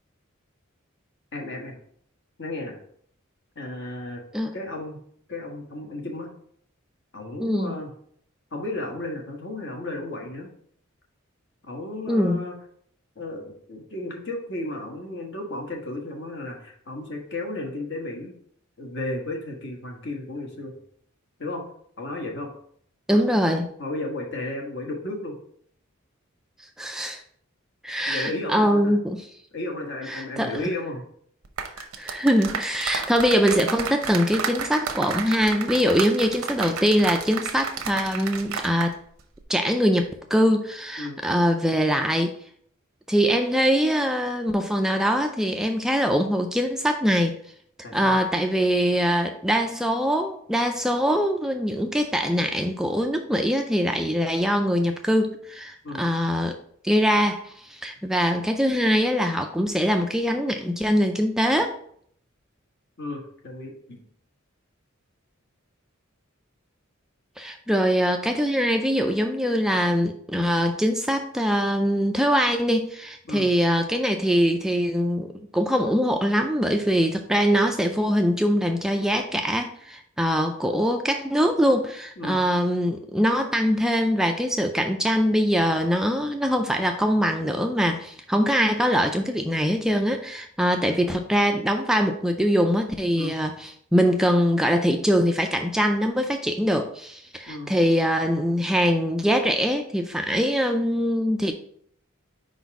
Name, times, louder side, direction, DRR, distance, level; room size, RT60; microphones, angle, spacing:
voice 1, 1.3-1.8 2.4-2.8 3.5-4.2 4.5-5.0 5.3-6.3 7.1-7.9 8.5-10.5 11.7-12.5 13.1-18.3 18.8-20.7 21.4-21.6 22.0-22.5 23.1-23.2 23.8-25.4 28.1-28.9 29.5-31.0 31.8-31.9 41.0-41.2 47.8-48.1 55.8-56.0 63.0-64.0 73.3-73.5 82.2-82.4 93.2-93.3 97.5-97.7, left 2 dB, 60° left, 1 dB, 1.3 m, -33 dB
voice 2, 7.4-7.8 12.1-12.4 23.1-23.7 26.8-27.2 27.8-29.3 30.1-30.6 32.0-39.0 39.5-42.3 43.1-47.4 47.9-56.6 56.8-61.8 67.4-101.5, equal, 5° right, 4 dB, 0.3 m, -23 dB
sound 1, 31.4-38.9 39.2-39.4, right 6 dB, 90° right, 0.7 m, -32 dB
5.0 x 4.1 x 4.6 m, 0.64 s
head